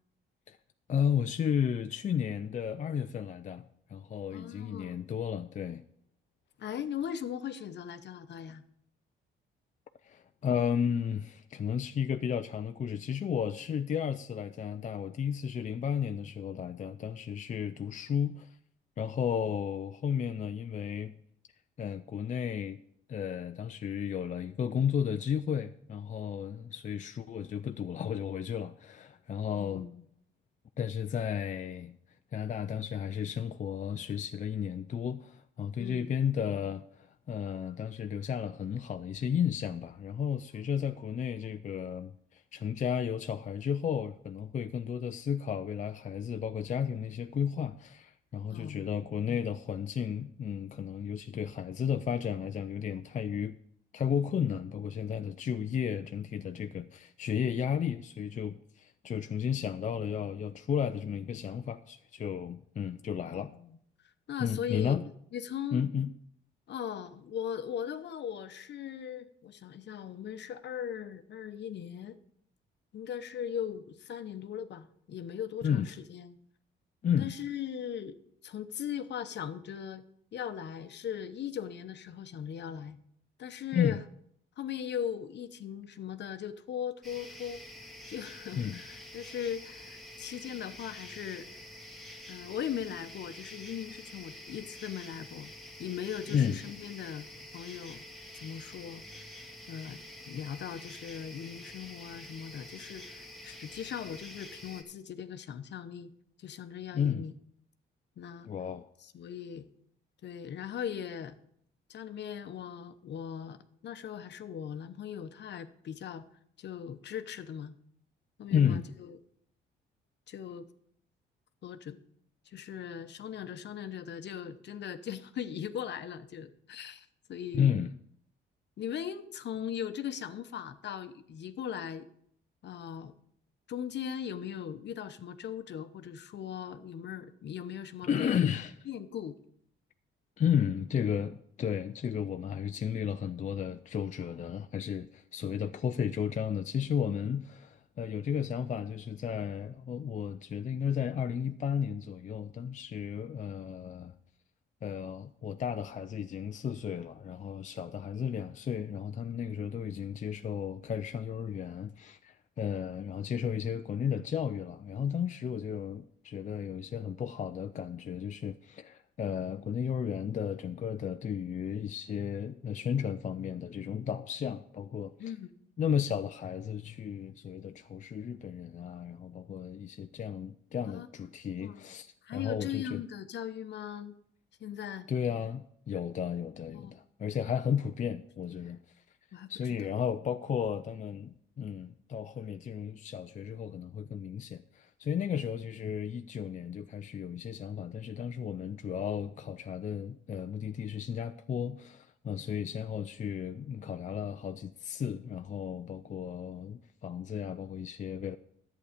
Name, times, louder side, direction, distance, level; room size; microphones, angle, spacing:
voice 1, 0.9-3.6 3.9-5.8 10.0-18.6 19.0-21.2 21.8-22.8 23.1-29.9 30.8-31.9 32.3-53.6 53.9-63.5 64.4-65.0 65.7-66.1 75.6-75.9 77.0-77.3 83.7-84.0 88.6-88.8 96.3-96.6 106.9-107.3 108.5-108.9 118.5-118.8 127.5-127.9 138.1-138.7 140.4-154.1 154.8-175.3 175.8-183.0 185.1-189.0 189.5-208.4, left 8 dB, 40° left, 0.4 m, -33 dB
voice 2, 4.3-5.0 6.6-8.6 19.5-19.6 29.6-30.0 35.8-36.1 48.5-48.9 63.3-63.8 64.3-65.0 65.3-65.8 66.7-72.2 72.9-76.4 77.2-83.0 83.4-84.0 84.6-87.6 88.1-91.5 92.3-95.5 95.8-97.3 97.5-98.0 98.4-99.0 99.7-106.1 106.4-107.3 108.2-108.5 109.0-109.7 110.2-111.4 111.9-116.2 116.6-117.7 118.4-119.2 120.3-120.7 121.6-122.0 122.5-127.7 128.8-132.1 132.6-133.1 133.7-138.4 138.9-139.4 175.2-175.5 180.9-181.1 181.6-181.9 182.2-184.2 184.6-185.1 186.7-186.9 189.3-189.5 189.8-189.9, left 9 dB, 60° left, 0.9 m, -39 dB
sound 1, 87.0-104.8, left 1 dB, ahead, 1.8 m, -48 dB
11.0 x 8.4 x 5.1 m
cardioid pair, 90°, 20 cm